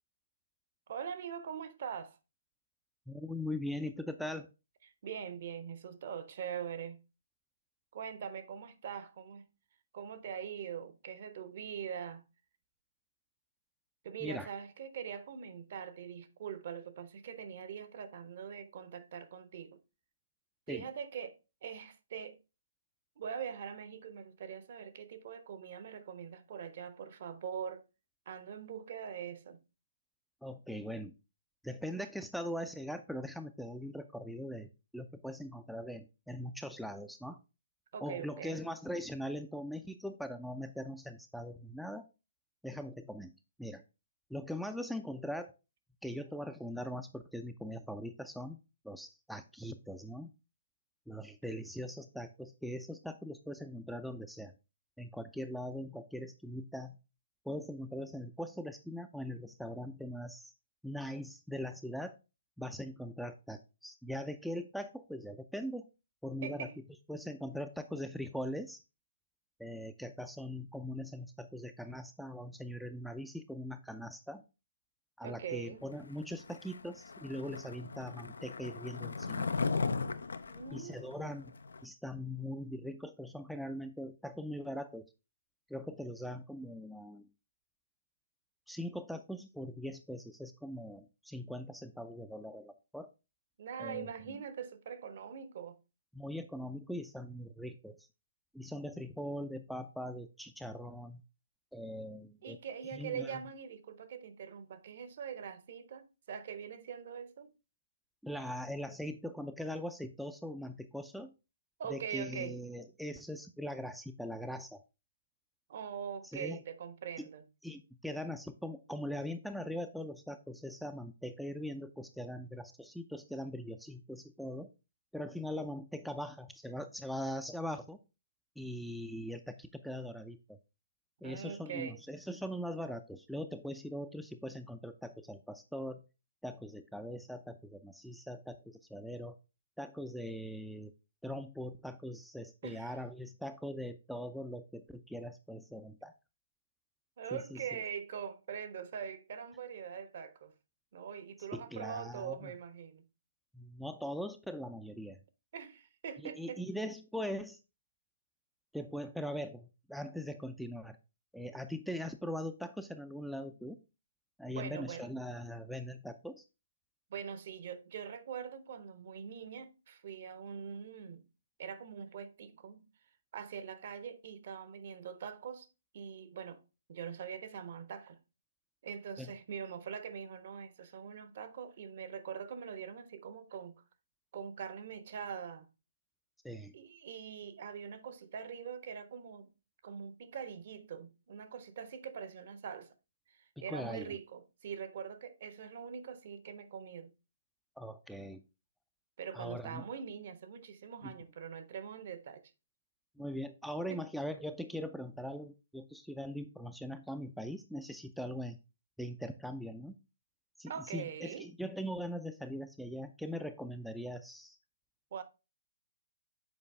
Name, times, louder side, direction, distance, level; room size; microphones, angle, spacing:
voice 1, 0.9-2.2 4.8-7.0 7.9-9.4 9.9-12.2 14.0-19.8 20.7-22.4 23.2-27.8 28.3-29.6 37.9-38.6 66.4-66.8 75.2-75.8 80.5-81.0 93.6-95.8 102.4-107.5 111.8-112.6 115.7-117.5 131.2-132.0 142.6-142.9 147.2-150.5 150.9-153.1 155.5-156.7 164.5-165.1 167.1-171.2 171.6-172.9 173.3-175.7 175.9-176.6 176.9-178.2 178.8-183.8 184.3-185.7 186.7-189.5 189.8-192.9 193.3-197.1 199.2-202.4 203.2-203.3 203.9-204.0 210.6-211.5 215.1-215.2, right 7 dB, 50° right, 0.8 m, -43 dB
voice 2, 3.1-4.5 14.2-14.5 20.7-20.8 30.4-31.1 31.6-37.4 38.0-42.1 42.6-43.3 43.6-43.8 44.3-45.5 46.0-48.6 48.8-50.3 51.1-54.5 55.0-57.0 57.5-60.5 60.8-62.2 62.6-65.9 66.2-66.7 67.1-68.8 69.6-74.4 75.2-79.5 80.7-81.6 81.8-85.1 85.7-87.3 88.7-93.1 93.8-94.4 96.1-98.0 98.5-101.2 101.7-102.6 102.9-103.4 108.2-111.3 111.9-114.8 116.3-116.6 117.6-124.7 125.1-128.0 128.6-130.6 131.2-136.0 136.4-139.4 139.8-140.9 141.2-146.1 147.3-147.6 151.5-152.5 153.5-155.2 156.4-157.6 158.7-161.0 161.3-163.8 164.4-166.4 179.2-179.3 186.4-186.7 193.6-194.2 197.8-198.4 199.3-199.8 201.0-201.1 203.2-208.6 209.0-209.9 210.6-214.6, equal, ahead, 0.4 m, -41 dB
Skateboard, 76.4-81.8, left 4 dB, 70° left, 0.5 m, -37 dB
7.2 x 4.5 x 3.3 m
figure-of-eight pair, 130°, 0 cm